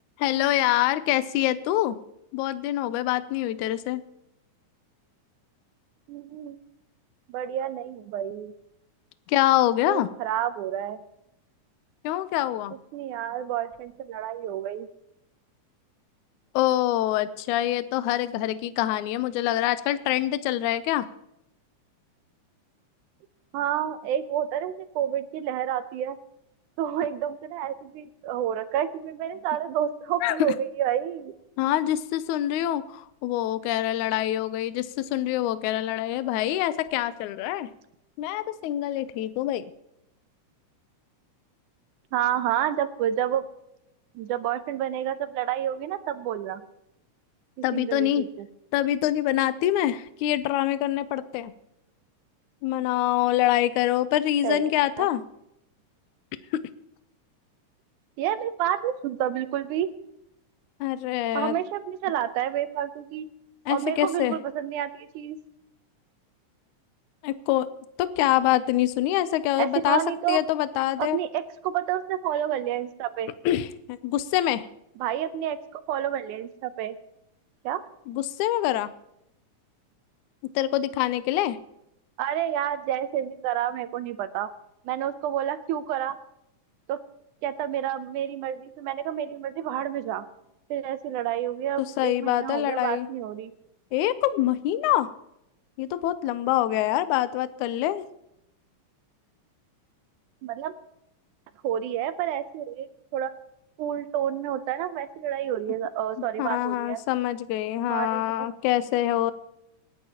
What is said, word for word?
Hello यार, कैसी है तू? बहुत दिन हो गए, बात नहीं हुई तेरे से। हम्म, बढ़िया नहीं भाई। क्या हो गया? मूड खराब हो रहा है। क्यों, क्या हुआ? कुछ नहीं यार, बॉयफ्रेंड से लड़ाई हो गई। ओ अच्छा, ये तो हर घर की कहानी है। मुझे लग रहा है आजकल ट्रेंड चल रहा है क्या? हाँ, एक होता है ना, जैसे कोविड की लहर आती है तो एकदम से ना ऐसे भी हो रखा है, क्योंकि मेरे सारे दोस्तों की हो गई है भाई। हाँ, जिससे सुन रही हूँ वो कह रहा है लड़ाई हो गई, जिससे सुन रही हूँ वो कह रहा है लड़ाई है। भाई ऐसा क्या चल रहा है? मैं तो सिंगल ही ठीक हूँ भाई। हाँ हाँ, जब जब जब बॉयफ्रेंड बनेगा, जब लड़ाई होगी ना, तब बोलना कि तभी तो सिंगल ही नहीं ठीक हूँ। तभी तो नहीं बनाती मैं कि ये ड्रामे करने पड़ते हैं। मनाओ, लड़ाई करो, पर रीजन सही क्या था? है। यार मेरी बात नहीं सुनता बिल्कुल भी। अरे हमेशा अपनी चलाता है बेफालतू की। और ऐसे मेरे को कैसे? बिल्कुल पसंद नहीं आती ये चीज। को तो क्या बात नहीं सुनी, ऐसा क्या ऐसी बता कहानी सकती तो है तो बता दे। अपनी एक्स को पता है, उसने फॉलो कर लिया इंस्टा पे। गुस्से में? भाई अपनी एक्स को फॉलो कर लिया इंस्टा पे। क्या? गुस्से में करा? तेरे को दिखाने के लिए? अरे यार, जैसे भी करा मेरे को नहीं पता। मैंने उसको बोला क्यों करा, तो कहता मेरा मेरी मर्जी से। मैंने कहा मेरी मर्जी, बाहर में जा। फिर ऐसी लड़ाई हो गई, तो अब सही एक महीना बात है, हो गया, लड़ाई। बात नहीं हो रही। एक महीना? ये तो बहुत लंबा हो गया यार, बात बात कर ले। मतलब हो रही है, पर ऐसी हो रही है थोड़ा कूल टोन में होता है ना, वैसी लड़ाई हो रही है। सॉरी, बात हाँ हो रही हाँ, है। समझ गई। हाँ, नहीं तो हाँ, कैसे हो?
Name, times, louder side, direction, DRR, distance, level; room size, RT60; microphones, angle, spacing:
voice 1, 0.2-2.0 2.3-4.0 9.3-10.1 12.0-12.7 16.6-21.1 30.2-30.5 31.6-37.7 38.2-39.7 47.6-48.2 48.7-51.5 52.6-55.2 60.8-61.6 63.7-64.4 67.2-67.7 68.0-70.0 70.3-71.2 73.5-74.6 78.1-78.9 80.6-81.6 91.8-93.1 93.9-95.1 95.8-98.0 106.4-109.3, left 13 dB, 80° left, 14 dB, 2.0 m, -25 dB
voice 2, 6.1-6.6 7.3-8.5 9.8-11.0 12.9-14.9 23.5-26.2 26.8-31.3 42.1-43.4 44.2-46.6 47.7-48.5 54.4-54.7 55.0-55.1 58.2-59.9 61.3-63.3 63.7-65.4 69.6-70.4 71.0-73.3 75.0-77.0 77.6-77.8 82.2-84.5 84.9-86.2 86.9-87.0 87.4-90.3 90.7-93.5 100.4-100.7 101.6-103.3 103.8-107.0 107.9-108.5, right 10 dB, 85° right, 12 dB, 2.2 m, -29 dB
27.0 x 10.0 x 2.9 m, 0.82 s
omnidirectional pair, 3.5 m